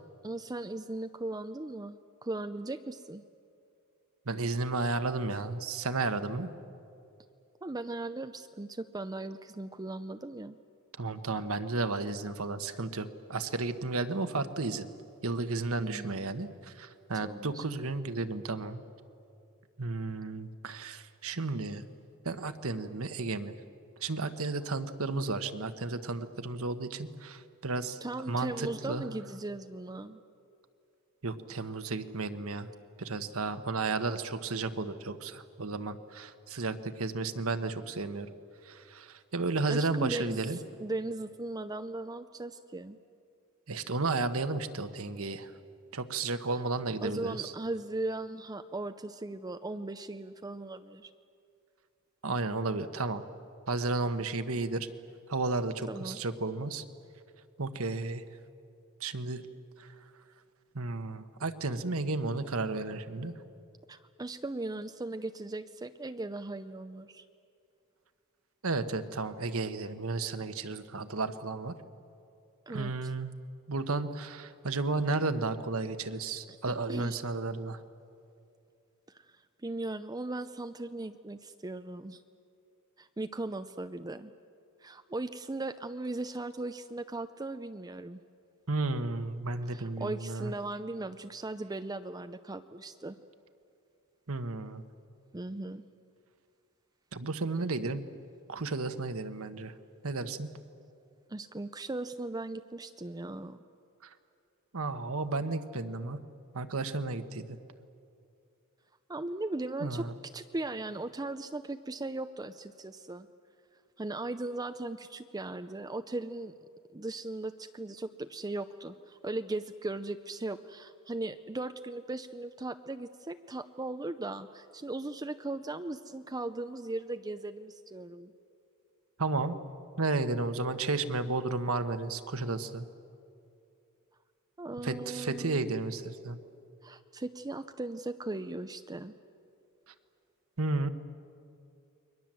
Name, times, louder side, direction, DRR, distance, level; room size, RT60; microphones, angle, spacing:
voice 1, 0.2-3.2 7.6-10.6 15.8-16.2 17.2-17.6 28.0-30.2 39.7-43.0 46.5-46.6 47.0-51.1 55.9-56.2 63.9-67.2 72.7-73.1 76.5-76.6 76.9-77.2 79.1-79.3 79.6-82.2 83.0-84.3 84.8-88.2 89.7-93.2 95.3-95.8 101.3-103.6 109.1-113.3 114.0-116.5 116.9-128.3 134.6-135.7 136.8-139.1, right 2 dB, 15° right, 9 dB, 0.5 m, -38 dB
voice 2, 4.3-6.5 11.0-14.9 15.2-18.8 19.8-21.8 22.2-23.5 24.0-28.0 28.3-29.1 31.2-32.7 33.0-38.3 38.6-40.6 43.7-45.5 45.9-47.5 52.2-53.2 53.7-54.9 55.3-56.8 57.6-58.2 59.0-59.5 59.8-59.9 60.7-63.3 68.6-71.7 72.7-73.3 73.7-77.8 88.7-90.5 94.3-94.8 97.1-98.0 98.5-99.7 100.0-100.5 104.7-106.2 106.5-107.6 109.8-110.1 129.2-129.6 130.0-132.9 134.8-136.4 140.6-140.9, right 3 dB, 70° right, 9 dB, 1.3 m, -33 dB
29.5 x 22.5 x 7.6 m, 2.6 s
head